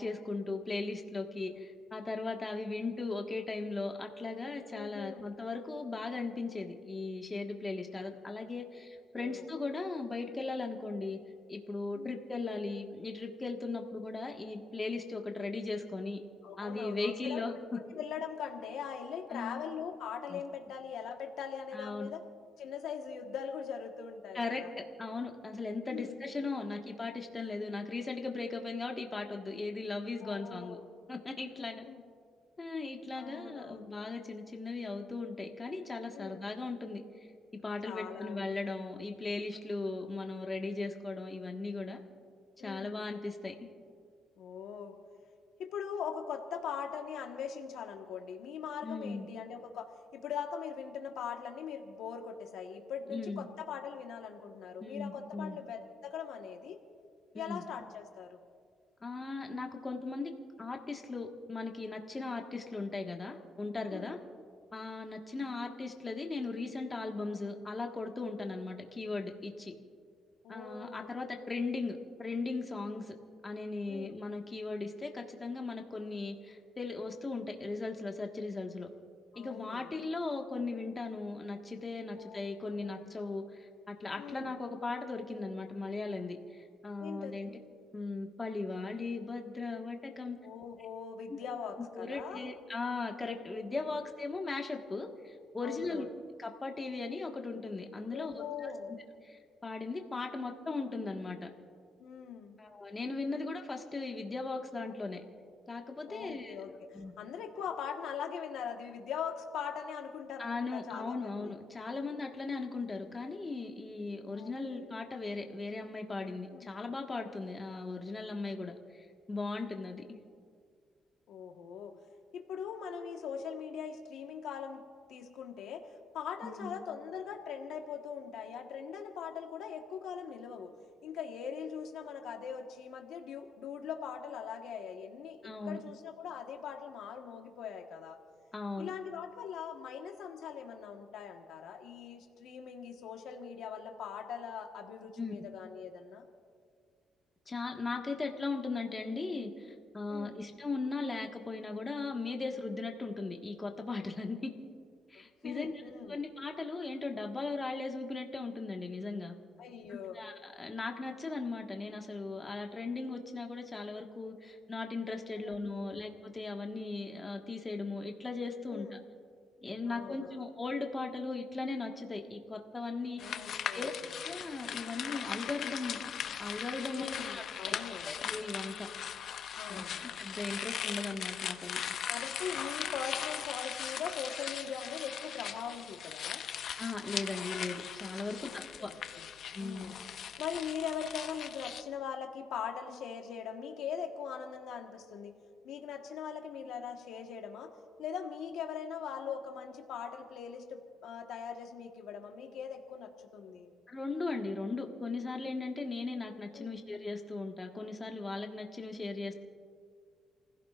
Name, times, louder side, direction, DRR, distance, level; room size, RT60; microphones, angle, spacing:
voice 1, 0.0-11.2 11.5-16.2 16.6-17.6 19.3-19.6 20.3-20.4 21.7-22.1 24.3-30.8 31.1-31.9 32.6-37.0 37.5-42.0 42.6-43.5 48.8-49.3 53.1-53.5 54.8-55.6 57.3-57.6 59.0-60.3 60.6-64.2 64.7-69.7 70.5-73.1 73.4-78.9 79.4-87.5 87.9-90.4 91.9-96.1 96.4-98.3 98.6-98.7 99.2-101.5 102.6-105.2 105.7-106.5 106.9-107.1 110.4-120.0 126.4-126.8 135.4-135.8 138.5-138.9 145.2-145.3 147.5-154.5 155.1-155.7 156.1-159.3 160.1-160.3 160.6-169.0 169.6-173.4 173.7-173.9 174.2-176.0 176.4-177.8 178.0-178.9 179.7-181.8 186.8-188.9 189.5-189.9 203.9-209.3, left 3 dB, 25° left, 2 dB, 1.6 m, -38 dB
voice 2, 4.7-5.3 9.1-9.4 11.9-12.1 16.4-17.4 17.9-22.2 22.6-24.7 25.9-26.2 26.6-26.8 30.2-30.8 31.6-32.0 33.2-33.9 36.1-36.5 37.8-38.5 42.6-43.1 44.4-44.9 45.6-56.8 57.3-58.4 63.9-64.3 70.4-71.1 73.9-74.2 79.3-79.9 82.1-83.1 84.2-84.5 87.0-87.6 90.4-92.5 93.6-93.8 95.6-96.1 98.1-98.9 102.0-102.6 106.1-111.5 114.3-114.9 116.5-116.7 121.3-121.9 122.3-130.7 131.0-135.4 135.6-138.2 138.8-146.3 150.1-150.4 155.1-156.2 159.6-160.2 165.3-166.0 168.7-169.0 169.8-170.5 173.2-174.1 176.8-178.2 179.6-180.0 182.1-186.4 188.3-189.3 189.6-189.9 190.4-195.3 195.6-197.7 198.0-203.7 206.5-206.8, left 7 dB, 80° left, 3 dB, 1.4 m, -41 dB
paper scrunch, 173.2-191.8, left 8 dB, 65° left, 0.6 m, -39 dB
29.5 x 16.0 x 2.5 m, 2.1 s
cardioid pair, 90°, 0 cm